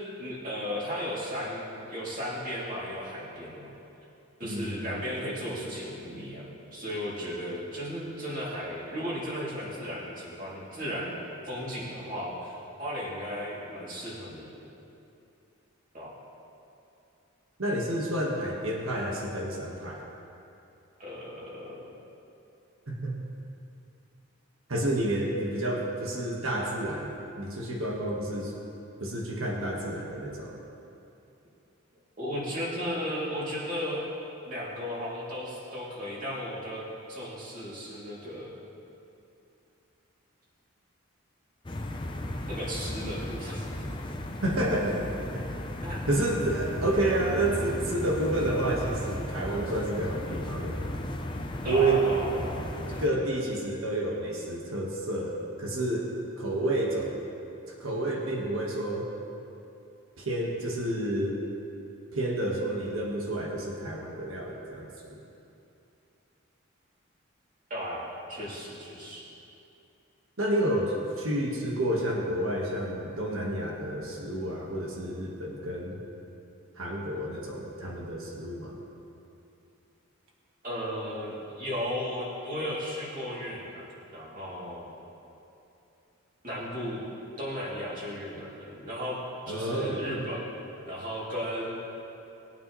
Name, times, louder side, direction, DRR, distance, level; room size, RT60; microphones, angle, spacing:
voice 1, 0.2-3.7 4.4-11.2 11.4-14.7 15.9-16.1 21.0-21.9 32.2-34.1 34.5-38.5 42.5-43.7 45.8-46.3 51.6-53.3 67.7-69.2 80.6-83.8 84.1-84.9 86.4-87.0 87.4-89.2 89.5-90.4 90.9-91.8, equal, 40° right, -7 dB, 2.9 m, -35 dB
voice 2, 4.4-4.9 17.6-20.0 22.9-23.2 24.7-28.5 29.0-30.6 44.4-45.0 45.3-45.4 46.1-50.8 51.7-52.0 53.0-56.1 56.4-57.2 57.7-59.1 60.2-61.4 62.1-65.2 70.4-76.0 76.8-78.8 89.5-90.0, right 1 dB, 75° right, -2 dB, 1.5 m, -30 dB
sound 1, 41.6-53.1, left 1 dB, 20° left, 0.6 m, -35 dB
20.0 x 8.9 x 3.2 m, 2.8 s
head